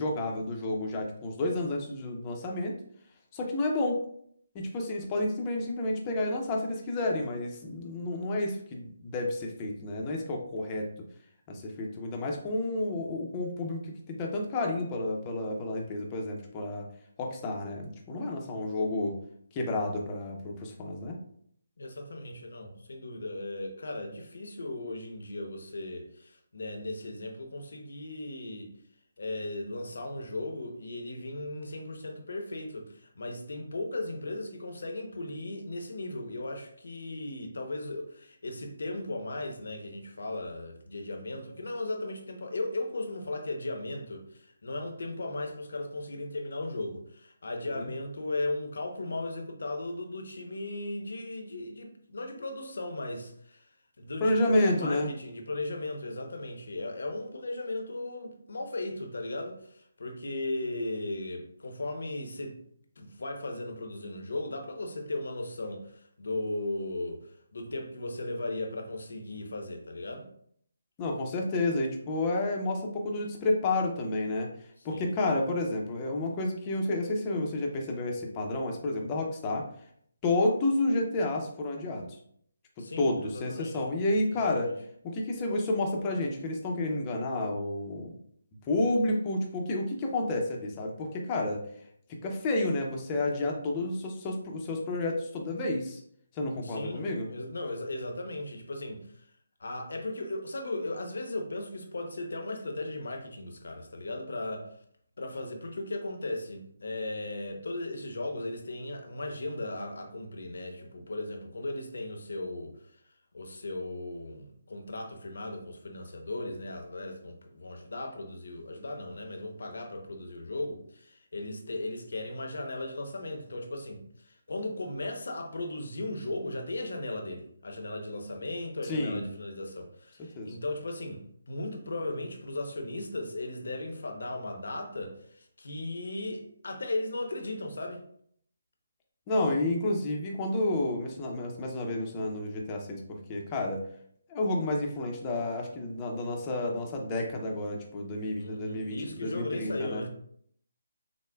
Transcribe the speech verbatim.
jogável do jogo já, tipo, uns dois anos antes do lançamento, só que não é bom. E, tipo assim, eles podem simplesmente, simplesmente pegar e lançar se eles quiserem, mas não, não é isso que deve ser feito, né? Não é isso que é o correto a ser feito, ainda mais com o, com o público que, que tem tanto carinho pela, pela, pela empresa, por exemplo, tipo a Rockstar, né? Tipo, não vai lançar um jogo quebrado para os fãs, né? Exatamente, não, sem dúvida. É, cara, é difícil hoje em dia você, né, nesse exemplo, conseguir é, lançar um jogo e ele vir em cem por cento perfeito. Mas tem poucas empresas que conseguem polir nesse nível. E eu acho que talvez esse tempo a mais, né, que a gente fala de adiamento, que não é exatamente tempo. Eu, eu costumo falar que adiamento não é um tempo a mais para os caras conseguirem terminar o jogo. Adiamento é um cálculo mal executado do, do time de, de, de. Não de produção, mas. Do planejamento, de marketing, né? De planejamento, exatamente. É, é um planejamento mal feito, tá ligado? Porque conforme você vai fazendo, produzindo o jogo, dá pra você ter uma noção do, do tempo que você levaria pra conseguir fazer, tá ligado? Não, com certeza. E, tipo, é, mostra um pouco do despreparo também, né? Porque, Sim. cara, por exemplo, é uma coisa que eu não sei, eu sei se você já percebeu esse padrão, mas, por exemplo, da Rockstar, todos os G T As foram adiados. Tipo, Sim, todos, sem exatamente. exceção. E aí, cara, Exatamente. o que que isso, isso mostra pra gente? Que eles estão querendo enganar o público? Tipo, o que, o que que acontece ali, sabe? Porque, cara, fica feio, né? Você adiar todos os seus, seus, os seus projetos toda vez. Você não concorda Sim, comigo? ex- não, exa- exatamente. Tipo assim, a- é porque, eu, sabe, eu- eu- às vezes eu penso que isso pode ser até uma estratégia de marketing dos caras, tá ligado? Pra, pra fazer. Porque o que acontece? É, todos esses jogos, eles têm a- uma agenda a, a cumprir, né? Tipo, por exemplo, quando eles têm o seu, o seu contrato firmado com os financiadores, né? As galera que vão, vão ajudar a produzir, o- ajudar não, né? Mas vão pagar para produzir o jogo, eles, te- eles querem uma janela de lançamento. Então, tipo assim, quando começa a produzir um jogo, já tem a janela dele. A janela de lançamento, a janela de Sim, finalização. com certeza. Então, tipo assim, muito provavelmente para os acionistas, eles devem fa- dar uma data que até eles não acreditam, sabe? Não, e inclusive quando mencionar, mais mais uma vez mencionando o G T A seis, porque, cara, é o jogo mais influente da, acho que da, da nossa, da nossa década agora, tipo, dois mil e vinte, Uhum. E dois mil e vinte, isso que o jogo nem dois mil e trinta, saiu, né? né?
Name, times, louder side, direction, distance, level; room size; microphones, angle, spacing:
voice 1, 0.0-2.8 3.3-4.0 4.5-10.9 11.5-16.9 17.2-19.2 19.5-21.2 47.7-47.9 54.2-55.1 71.0-74.5 74.8-79.7 80.2-82.2 82.8-84.7 85.0-88.1 88.7-91.7 92.2-96.0 96.3-97.3 128.8-129.3 130.4-130.6 139.3-143.8 144.3-150.0, left 2 dB, 25° left, 0.6 m, -30 dB
voice 2, 21.8-28.7 29.2-53.6 54.0-62.6 63.0-70.3 74.9-75.0 82.8-83.8 84.3-84.7 96.6-99.2 99.6-104.7 105.2-112.7 113.3-138.0 148.4-150.1, left 2 dB, 70° left, 0.8 m, -37 dB
6.2 x 2.1 x 2.3 m
figure-of-eight pair, 155°, 0 cm